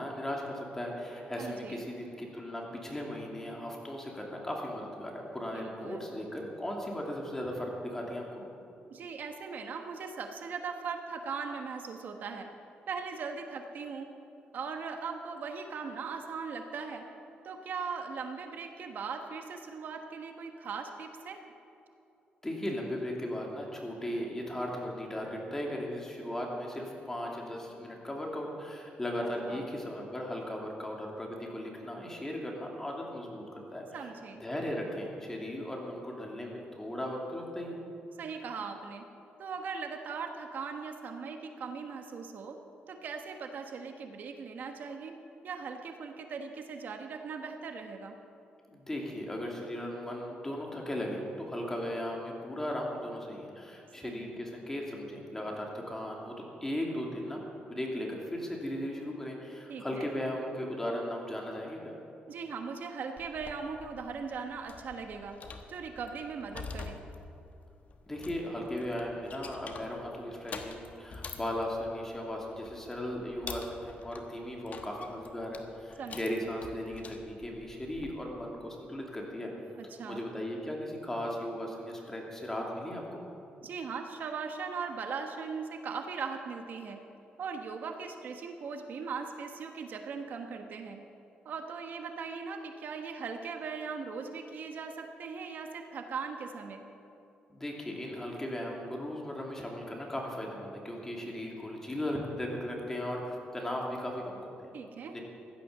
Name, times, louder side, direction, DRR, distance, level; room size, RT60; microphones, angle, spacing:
voice 1, 0.0-8.3 22.4-33.4 33.7-33.9 34.4-37.8 48.7-56.3 56.6-62.0 68.1-79.5 80.0-83.2 97.5-104.7 105.1-105.2, left 1 dB, 10° left, -1 dB, 2.9 m, -37 dB
voice 2, 1.4-1.9 5.5-6.1 8.9-12.5 12.9-14.1 14.5-17.1 17.4-21.4 29.4-29.7 33.9-34.4 38.2-39.1 39.4-42.6 42.9-45.2 45.4-48.1 54.0-54.4 59.7-60.1 62.3-65.4 65.7-67.0 76.0-76.2 79.7-80.2 83.6-87.0 87.4-91.0 91.4-96.8 104.7-105.2, right 5 dB, 60° right, 5 dB, 1.3 m, -39 dB
sound 1, 63.2-78.2, left 4 dB, 45° left, 1.3 m, -47 dB
16.0 x 12.0 x 6.7 m, 2.7 s
cardioid pair, 125°, 3 cm